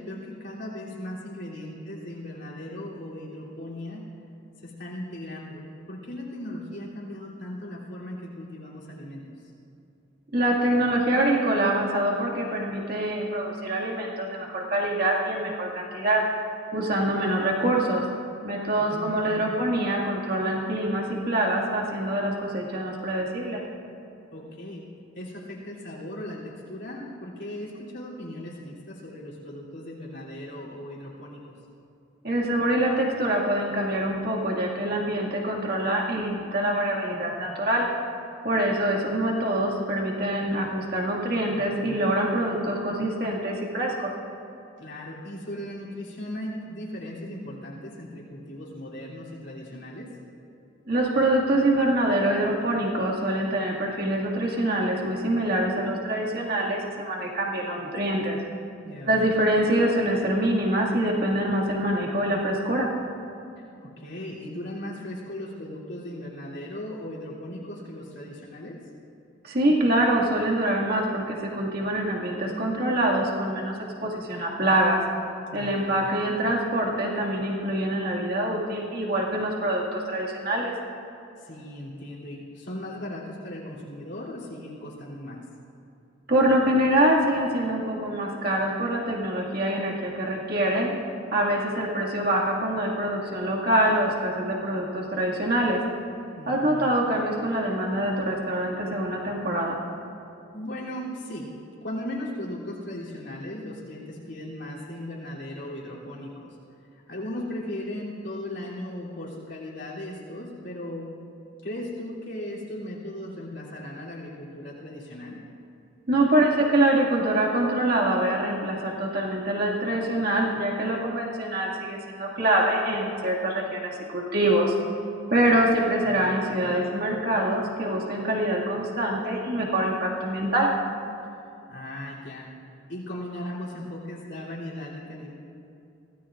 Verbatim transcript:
Veo que cada vez más ingredientes de invernadero o hidroponía se están integrando. ¿Por qué la tecnología ha cambiado tanto la forma en que cultivamos alimentos? La tecnología agrícola ha avanzado porque permite producir alimentos de mejor calidad y en mejor cantidad, usando menos recursos. Métodos como la hidroponía controlan climas y plagas, haciendo de las cosechas más predecibles. Ok, ¿eso afecta el sabor o la textura? Porque he escuchado opiniones mixtas sobre los productos de invernadero o hidropónicos. El sabor y la textura pueden cambiar un poco, ya que el ambiente controla y limita la variabilidad natural. Por eso, esos métodos permiten ajustar nutrientes y logran productos consistentes y frescos. Claro, ¿y sobre la nutrición hay diferencias importantes entre cultivos modernos y tradicionales? Los productos de invernadero hidropónico suelen tener perfiles nutricionales muy similares a los tradicionales y se manejan bien los nutrientes. Ya. Las diferencias suelen ser mínimas y dependen más del manejo y la frescura. Ok, ¿y duran más frescos los productos de invernadero o hidropónicos que los tradicionales? Sí, claro, suelen durar más porque se cultivan en ambientes controlados con menos exposición a plagas. El empaque y el transporte también influyen en la vida útil, igual que los productos tradicionales. Sí, entiendo. ¿Y son más baratos para el consumidor o siguen costando más? Por lo general siguen siendo un poco más caros por la tecnología y energía que requieren. A veces el precio baja cuando hay producción local o escasez de productos tradicionales. ¿Has notado cambios con la demanda de tu restaurante según la temporada? Bueno, sí. Cuando hay menos productos tradicionales, los clientes piden más de invernadero o hidropónicos. Algunos prefieren todo el año por su calidad de estos, pero ¿crees tú que estos métodos reemplazarán a la agricultura tradicional? No parece que la agricultura controlada vaya a reemplazar totalmente la tradicional, ya que lo convencional sigue siendo clave en ciertas regiones y cultivos, pero siempre será en ciudades y mercados que busquen calidad constante y mejor impacto ambiental. Ah, ya. ¿Y combinar ambos enfoques da variedad y calidad?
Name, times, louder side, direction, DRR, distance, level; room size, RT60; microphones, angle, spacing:
voice 1, 0.0-4.1 4.6-9.5 18.8-19.5 24.3-31.5 41.5-42.1 44.8-50.2 58.8-59.4 63.5-68.8 75.5-76.2 81.4-85.4 96.4-96.9 100.5-101.5 101.8-106.6 106.9-111.2 111.6-115.4 126.0-126.9 131.7-132.5 132.9-135.3, left 1 dB, 60° left, -6 dB, 3.2 m, -37 dB
voice 2, 10.3-16.2 16.7-18.0 18.4-23.6 32.2-37.9 38.4-44.1 50.9-58.4 59.0-62.9 69.4-75.0 75.5-80.7 86.3-90.9 91.3-95.8 96.5-99.7 116.1-124.7 125.3-130.7, right 1 dB, 50° right, -2 dB, 2.1 m, -25 dB
24.0 x 17.0 x 2.5 m, 2.7 s
head